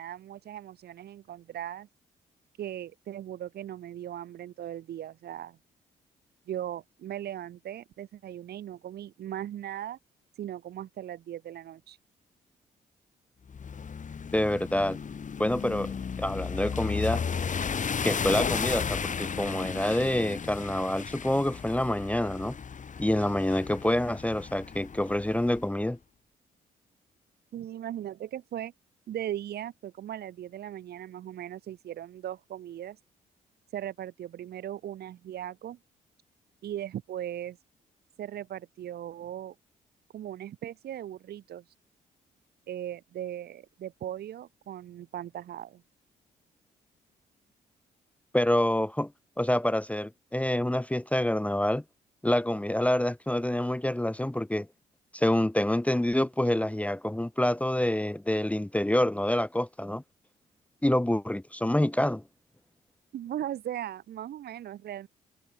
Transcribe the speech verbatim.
dan muchas emociones encontradas que te juro que no me dio hambre en todo el día. O sea, yo me levanté, desayuné y no comí más nada, sino como hasta las diez de la noche. De verdad. Bueno, pero hablando de comida, ¿qué fue la comida? O sea, porque como era de carnaval, supongo que fue en la mañana, ¿no? Y en la mañana, ¿qué pueden hacer? O sea, ¿qué, qué ofrecieron de comida? Y imagínate que fue de día, fue como a las diez de la mañana más o menos, se hicieron dos comidas. Se repartió primero un ajiaco y después se repartió como una especie de burritos eh, de, de pollo con pan tajado. Pero, o sea, para hacer eh, una fiesta de carnaval, la comida la verdad es que no tenía mucha relación porque, según tengo entendido, pues el ajiaco es un plato de, del interior, no de la costa, ¿no? Y los burritos son mexicanos. O sea, más o menos, realmente.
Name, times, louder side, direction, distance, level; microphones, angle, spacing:
voice 1, 0.0-1.9 2.6-5.6 6.5-10.0 10.4-12.0 27.5-28.7 29.1-33.0 33.7-35.8 36.6-37.6 38.2-39.5 40.1-41.6 42.7-45.8 63.1-65.1, right 11 dB, 70° right, 3.5 m, -38 dB
Car driving through a ford, 13.5-25.6, left 6 dB, 45° left, 3.1 m, -34 dB
voice 2, 14.3-15.0 15.4-17.2 18.0-22.6 23.0-26.0 48.3-49.1 49.4-51.8 52.2-54.7 55.1-60.0 60.8-62.2, left 1 dB, 10° left, 1.3 m, -27 dB
hypercardioid pair, 50°, 17 cm